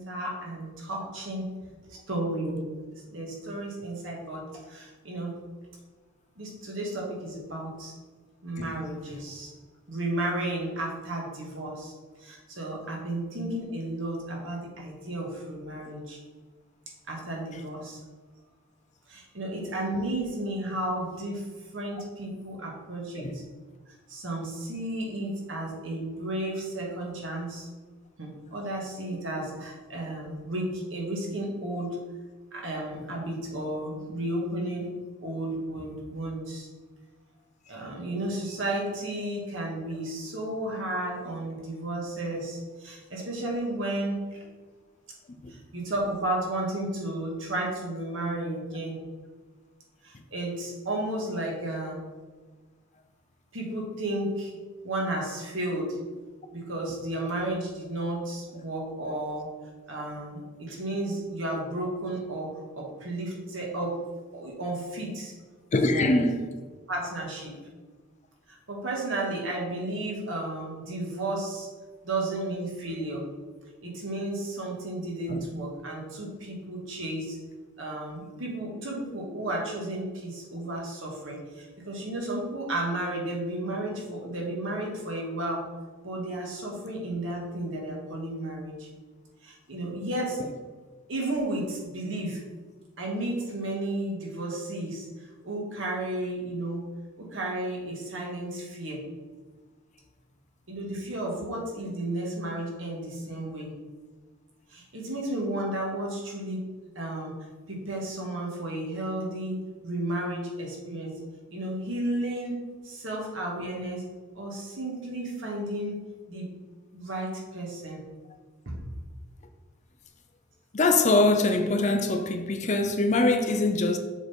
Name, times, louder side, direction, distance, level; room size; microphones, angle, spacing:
voice 1, 0.0-1.5 1.8-2.7 3.1-5.4 6.4-7.9 8.4-9.5 9.9-11.9 12.2-16.2 17.1-18.0 19.1-23.4 23.9-27.7 28.2-32.0 32.5-34.9 35.2-36.7 37.7-44.5 45.5-49.0 50.0-52.0 53.5-54.5 54.8-56.0 56.5-59.5 59.9-64.0 64.3-65.3 65.9-66.3 66.9-67.6 68.5-71.7 72.0-73.3 73.8-77.4 77.8-85.6 86.0-88.9 89.4-90.4 91.1-92.4 93.0-96.9 97.2-99.0 100.7-103.7 104.7-106.6 107.0-107.3 107.7-111.2 111.5-114.1 114.4-116.0 116.3-116.5 116.9-118.0 118.7-118.8, right 1 dB, 70° right, 1.8 m, -33 dB
voice 2, 65.7-66.4 75.3-75.4 120.7-124.0, left 2 dB, 35° left, 0.5 m, -23 dB
7.0 x 3.9 x 4.3 m
head